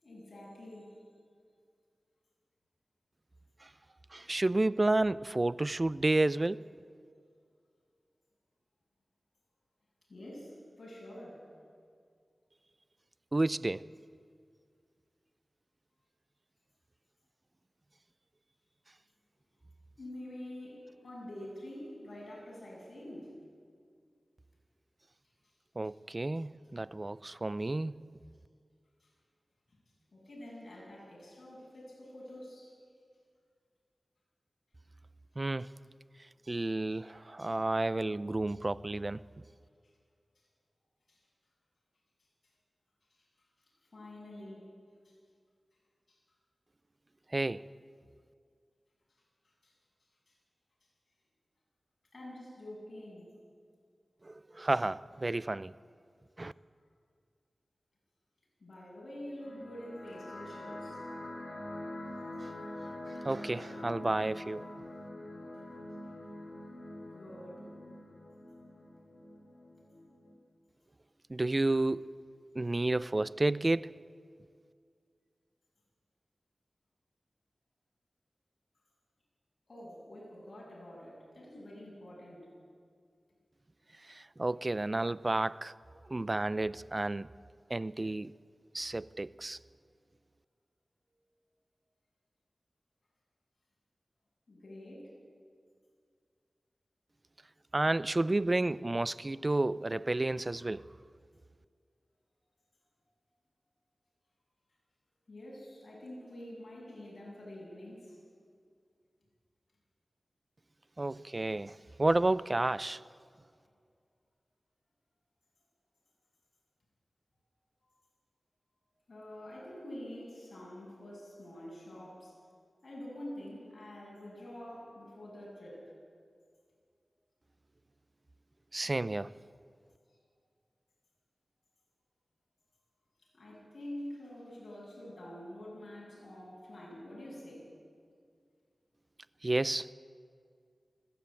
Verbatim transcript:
Exactly. Should we plan photo shoot day as well? Yes, for sure. Which day? Maybe on day three, right after sightseeing. Okay, that works for me. Okay, then I'll pack extra outfits for photos. Hmm. L- I will groom properly then. Finally. Hey, I'm just joking. haha, very funny. By the way, you look good in pastel shirts. Okay, I'll buy a few. Good. Do you need a first aid kit? Oh, we forgot about it. It is very important. Okay, then I'll pack band-aids and antiseptics. Great. And should we bring mosquito repellents as well? Yes, I think we might need them for the evenings. Okay. What about cash? Uh, I think we'll need some for small shops. I'll do one thing. I'll withdraw before the trip. Same here. I think uh, we should also download maps offline. What do you say? Yes.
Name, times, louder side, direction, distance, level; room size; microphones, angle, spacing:
voice 1, 0.0-1.0 3.7-3.8 10.1-11.4 20.0-23.3 25.8-25.9 29.0-29.1 30.1-32.8 40.4-40.5 41.1-41.2 43.1-43.2 43.9-44.6 45.0-45.2 46.1-46.2 49.6-49.7 50.3-50.4 52.1-53.3 58.6-61.0 67.0-67.7 79.7-82.5 94.5-95.1 105.3-108.2 119.1-122.4 122.8-125.9 133.3-137.7, left 1 dB, 60° left, 7.6 m, -47 dB
voice 2, 4.1-6.7 13.3-13.9 25.8-28.0 35.4-35.7 36.5-39.2 47.3-47.7 54.2-55.7 56.4-56.5 63.2-64.6 71.3-72.1 72.6-73.9 84.1-85.7 86.1-87.3 87.7-88.3 88.7-89.6 97.7-100.8 111.0-113.0 128.7-129.3 139.4-139.9, right 2 dB, 35° right, 0.4 m, -31 dB
sound 1, 59.4-70.3, left 1 dB, 85° left, 4.6 m, -45 dB
20.5 x 15.0 x 8.6 m
wide cardioid pair, 65°, 0 cm